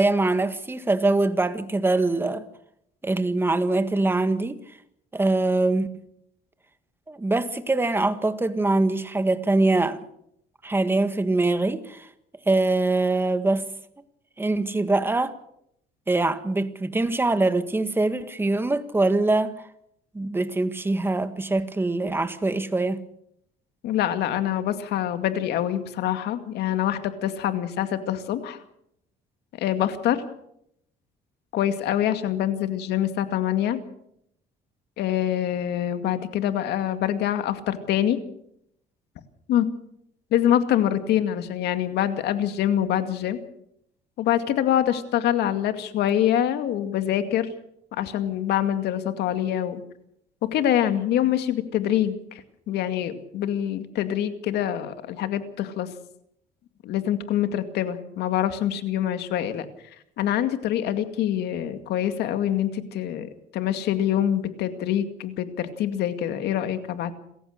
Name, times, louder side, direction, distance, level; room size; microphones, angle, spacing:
voice 1, 0.0-2.4 3.0-4.6 5.1-5.9 7.1-10.0 10.6-12.1 12.5-13.7 14.4-15.3 16.1-19.6 20.1-23.0, right 2 dB, 15° right, 1.7 m, -23 dB
voice 2, 23.8-28.6 29.5-30.2 31.5-33.8 35.0-38.2 39.5-39.7 40.3-43.4 44.2-47.5 47.9-49.8 50.4-55.9 56.8-59.7 60.2-67.1, left 11 dB, 80° left, 2.2 m, -25 dB
27.5 x 15.0 x 6.6 m
cardioid pair, 110°, 17 cm